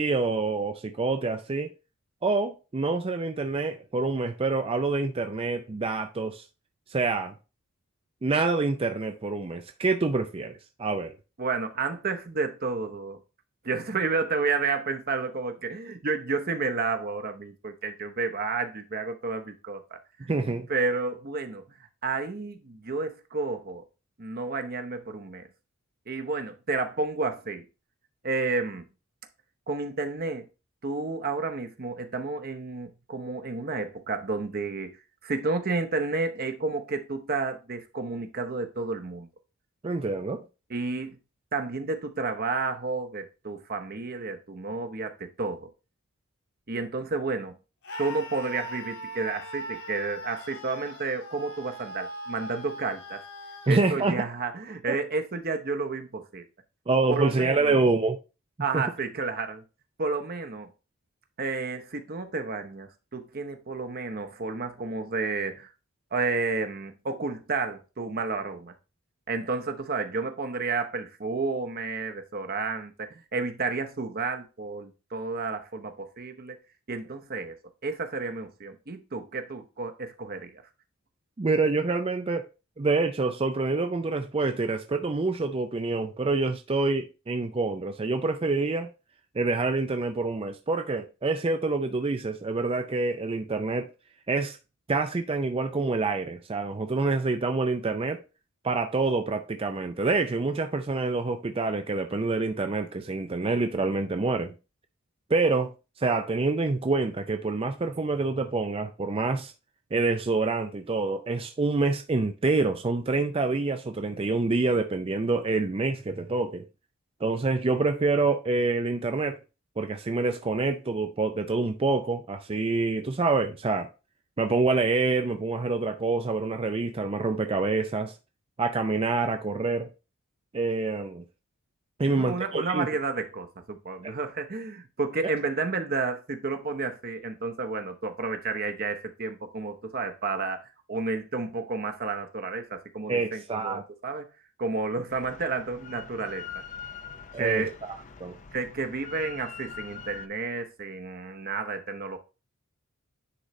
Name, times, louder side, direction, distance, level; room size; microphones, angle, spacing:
voice 1, 0.0-1.7 2.2-6.4 6.9-7.3 8.2-11.2 20.3-20.7 39.8-40.5 53.7-54.1 54.9-55.0 56.9-58.2 58.7-58.8 81.4-82.5 82.8-88.9 89.3-93.9 94.3-94.6 94.9-98.2 98.6-104.5 105.3-105.7 106.0-109.5 109.9-116.6 117.2-119.4 119.8-123.9 124.4-128.1 128.6-129.9 130.5-131.2 132.0-132.9 134.0-134.1 143.1-143.8 147.3-148.3, right 3 dB, 25° right, 0.4 m, -27 dB
voice 2, 11.4-13.2 13.6-20.3 20.7-21.6 22.0-23.8 24.2-25.5 26.1-27.7 28.2-28.8 29.7-30.5 30.8-35.0 35.2-39.3 40.7-41.2 41.5-45.7 46.7-47.6 48.0-53.2 53.7-56.4 57.1-57.8 58.6-59.6 60.0-60.7 61.4-65.7 66.1-68.7 69.3-76.6 76.9-77.6 77.8-80.6 132.1-140.6 140.9-144.3 144.6-146.5 147.4-147.8 148.5-152.2, right 4 dB, 40° right, 0.8 m, -31 dB
Screaming, 47.8-53.8, right 1 dB, 70° left, 2.8 m, -40 dB
Drill, 145.1-150.3, left 7 dB, 35° left, 0.5 m, -43 dB
9.9 x 3.9 x 3.1 m
head